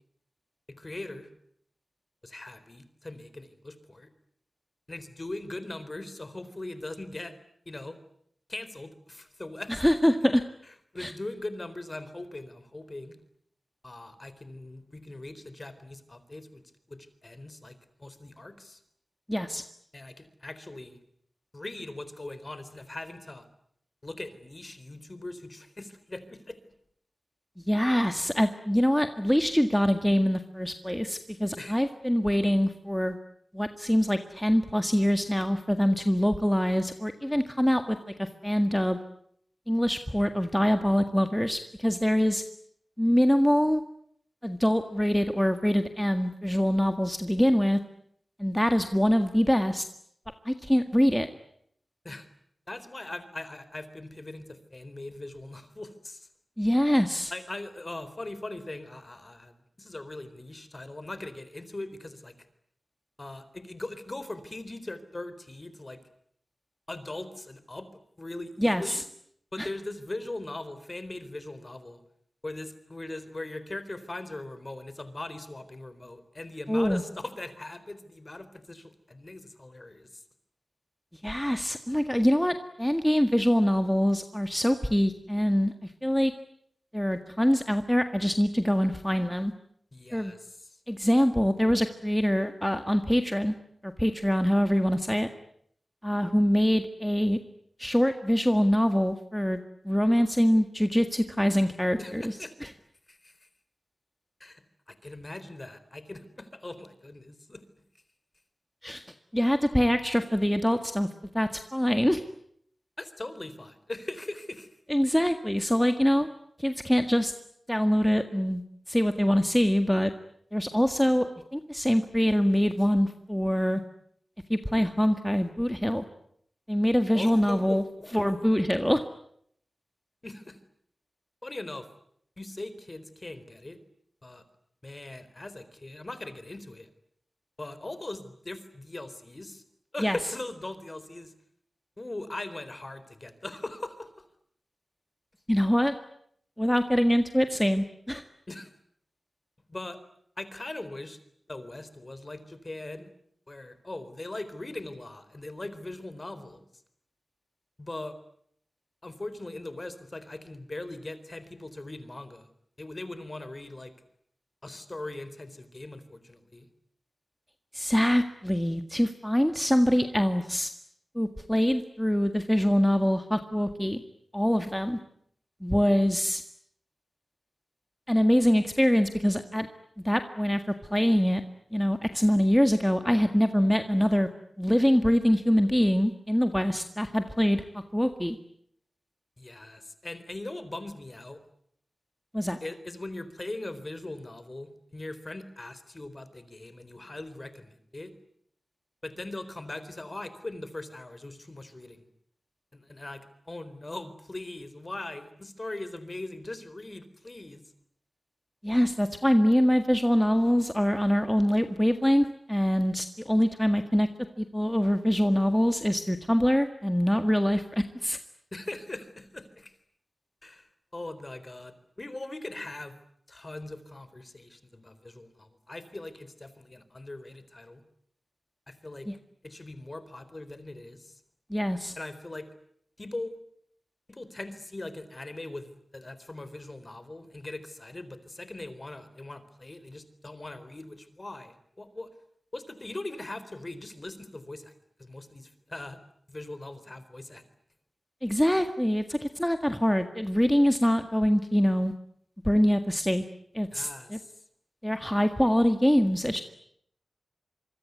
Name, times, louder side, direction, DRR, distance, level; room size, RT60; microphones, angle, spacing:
voice 1, 0.7-1.3 2.2-4.1 4.9-7.4 7.7-8.0 8.5-9.8 10.9-13.2 13.8-16.6 16.9-18.8 19.9-21.0 21.5-23.5 24.0-26.6 31.6-31.8 52.0-52.3 52.7-56.3 57.3-62.4 63.2-66.0 66.9-67.9 68.2-69.0 69.5-72.0 72.4-80.2 89.9-90.8 102.0-102.7 103.1-103.5 104.4-107.6 113.0-114.7 127.1-128.2 130.2-130.6 131.4-131.9 132.4-133.8 134.2-134.4 134.8-136.9 137.6-139.6 139.9-141.3 142.0-144.3 148.5-148.7 149.7-150.0 150.4-151.2 151.5-153.1 153.5-156.7 157.8-158.2 159.0-162.5 162.8-163.9 164.6-166.7 189.4-191.4 192.6-198.1 199.0-202.0 202.7-207.6 218.5-219.7 220.4-222.9 223.3-227.8 228.7-229.1 229.4-231.2 232.0-232.5 233.0-233.4 234.1-242.1 242.5-244.7 245.0-246.0 246.3-247.4 253.7-254.4, left 2 dB, 35° left, 12 dB, 4.0 m, -40 dB
voice 2, 9.8-10.4 11.0-11.1 19.3-19.6 27.6-33.2 33.5-39.0 39.7-42.4 43.0-43.8 44.4-47.8 48.4-49.8 50.4-51.3 56.6-57.3 68.6-69.0 69.6-69.7 76.7-77.0 81.2-86.3 86.9-89.5 90.1-90.3 90.9-93.5 93.8-95.3 96.0-97.4 97.8-102.4 108.8-109.0 109.3-111.1 111.3-112.2 114.9-116.3 116.6-117.3 117.7-120.1 120.5-123.8 124.5-126.0 126.7-127.8 128.1-129.0 140.0-140.2 145.5-145.9 146.6-148.2 167.7-170.7 171.1-174.0 174.3-175.0 175.6-176.4 178.1-179.7 180.0-180.6 180.9-181.4 181.7-184.3 184.6-188.4 192.3-192.6 208.6-214.1 214.4-218.2 229.1-229.2 231.5-232.0 248.2-251.9 252.4-253.2 253.5-254.2 254.8-256.4, equal, 5° left, 7 dB, 1.8 m, -24 dB
26.0 x 24.0 x 9.6 m, 0.69 s
wide cardioid pair, 70°, 0 cm